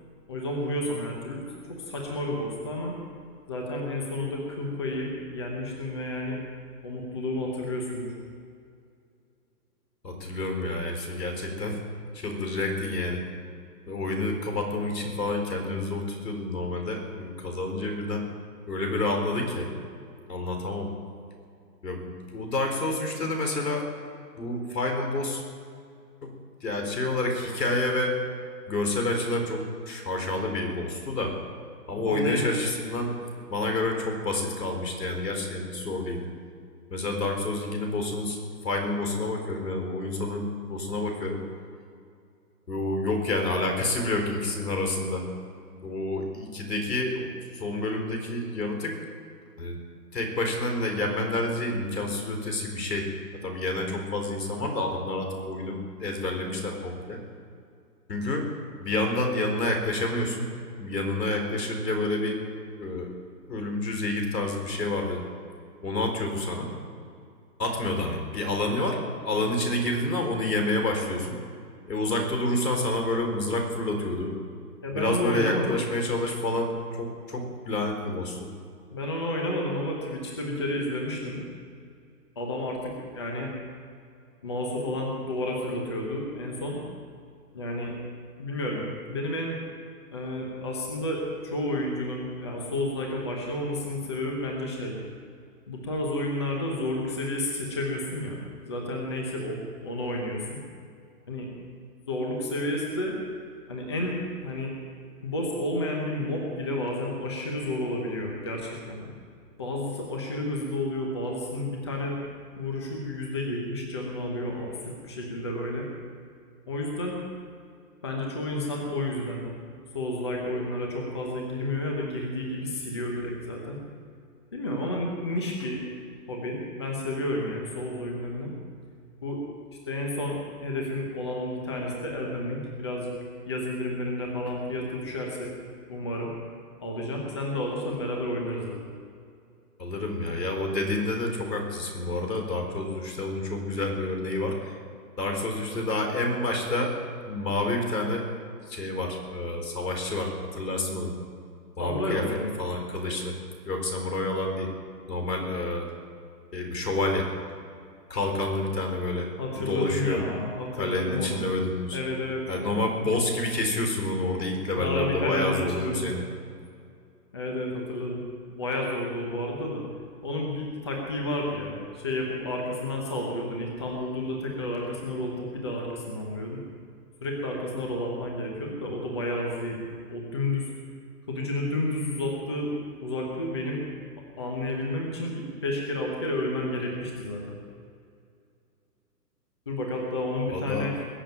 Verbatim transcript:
O yüzden vuruyorsam her türlü. Çok saçma bir boss'tu ama zaten en sonunda kıl payı yenmiştim ve yani o mutluluğu hatırlıyorsunuz. Hatırlıyorum ya, en son gerçekten çıldıracaktın yani. Oyunu kapatmamak için falan kendini zor tutuyordun normalde. Kazanınca birden öyle bir rahatladı ki anlatamam. Ya, o Dark Souls üçte de mesela bu Final Boss yani şey olarak hikaye ve görsel açıdan çok şaşalı bir boss'tu da ama oynayış açısından bana göre çok basit kalmıştı yani, gerçekten zor değil. Mesela Dark Souls ikinin boss'unun Final Boss'una bakıyorum yani, oyun sonu boss'una bakıyorum. Yok yani, alakası bile yok ikisinin arasında. O ikideki son bölümdeki yaratık tek başına da yenmen neredeyse imkansız ötesi bir şey. Ya tabii yenen çok fazla insan var da adamlar artık oyunu ezberlemişler komple. Çünkü bir yandan yanına yaklaşamıyorsun. Yanına yaklaşınca böyle bir e, ölümcül zehir tarzı bir şey vardı. Onu atıyordu sana. Atmıyordu hani. Bir alanı var. Alanın içine girdiğinde onu yemeye başlıyorsun. E uzakta durursan sana böyle mızrak fırlatıyordu. Ya biraz böyle yaklaşmaya çalış falan, çok çok lanetli boss'tu. Ben onu oynamadım ama Twitch'te bir kere izlemiştim. Adam artık yani mouse'u falan duvara fırlatıyordu en son. Yani bilmiyorum. Benim en e, aslında çoğu oyuncunun yani Souls-like'a başlamamasının sebebi bence şey. Bu tarz oyunlarda zorluk seviyesi seçemiyorsun ya. Zaten neyse o, onu oynuyorsun. Hani zorluk seviyesi de hani en hani boss olmayan bir mob bile bazen aşırı zor olabiliyor gerçekten. Bazısı aşırı hızlı oluyor, bazısının bir tane vuruşu yüzde yetmiş canını alıyor absürt bir şekilde böyle. O yüzden bence çoğu insan o yüzden Souls-like oyunlara çok fazla girmiyor ya da girdiği gibi siliyor direkt zaten. Bilmiyorum ama niş bir hobi. Ben seviyorum yani Souls oyunlarını. Bu işte en son hedefim olan bir tanesi de Elden Ring. Birazcık yaz indirimlerinden falan fiyatı düşerse umarım alacağım. Sen de alırsan beraber oynarız. Alırım ya. Ya o dediğinde de çok haklısın bu arada. Dark Souls üçte bunun çok güzel bir örneği var. Dark Souls üçte daha en başta mavi bir tane şey var. E, savaşçı var. Hatırlarsın onu. Mavi kıyafetli falan, kılıçlı. Yok samuray olan değil. Normal e, bir şövalye. Kalkanlı bir tane böyle dolaşıyor. Kalenin içinde öldürmüş. Evet, evet. Yani normal boss gibi kesiyorsun onu orada ilk levellerde. Bayağı zorluyor seni. Evet evet hatırladım. Bayağı zorluyor bu arada da. Onun bir taktiği vardı ya. Şey yapıp arkasından saldırıyordun. İlk tam vurduğunda tekrar arkasına rol atıp bir daha arkasından vuruyordun. Sürekli arkasına rol atman gerekiyordu da o da bayağı hızlıydı. O dümdüz, kılıcını dümdüz uzattığı uzaklığı benim anlayabilmem için beş kere altı kere ölmem gerekmişti zaten. Dur bak hatta onun bir Vallahi. tane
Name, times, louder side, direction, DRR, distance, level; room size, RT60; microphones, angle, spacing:
voice 1, 0.3-2.9 3.5-6.4 6.8-8.1 31.9-32.7 74.8-75.8 78.9-81.4 82.4-83.5 84.4-86.8 87.5-87.9 88.4-89.6 90.1-95.0 95.7-98.4 98.7-100.6 101.3-101.5 102.1-103.2 103.7-104.7 105.2-109.1 109.6-112.2 112.6-115.9 116.7-117.2 118.0-119.5 119.9-123.8 124.5-125.8 126.3-128.5 129.2-129.4 129.9-133.1 133.5-135.5 135.9-136.3 136.8-139.0 151.8-152.5 159.4-161.4 161.9-162.4 163.0-163.1 164.7-166.1 167.3-168.2 168.5-169.8 170.2-176.6 177.2-180.7 181.3-182.7 183.0-183.8 184.4-187.6 189.7-190.9, left 1 dB, 15° left, -1 dB, 1.0 m, -31 dB
voice 2, 10.0-11.8 12.1-13.2 13.9-18.2 18.6-19.7 20.3-20.9 21.8-23.9 24.4-25.4 26.2-26.3 26.6-28.1 28.7-31.3 31.9-33.1 33.5-36.3 36.9-38.4 38.6-41.4 42.7-45.2 45.8-48.9 49.6-49.8 50.1-53.1 53.4-57.2 58.1-58.5 58.8-60.5 60.8-62.4 62.8-63.1 63.5-65.2 65.8-66.7 67.6-69.0 69.2-71.4 71.9-74.3 74.9-78.5 139.8-144.8 145.2-146.9 147.2-148.2 148.7-151.1 151.8-153.4 153.6-154.7 155.1-155.9 156.5-157.3 158.1-159.3 159.6-160.2 160.8-162.0 162.5-166.2 190.5-190.8, left 2 dB, 80° left, 3 dB, 4.4 m, -29 dB
21.5 x 7.4 x 9.0 m, 2.3 s
hypercardioid pair, 175°, 48 cm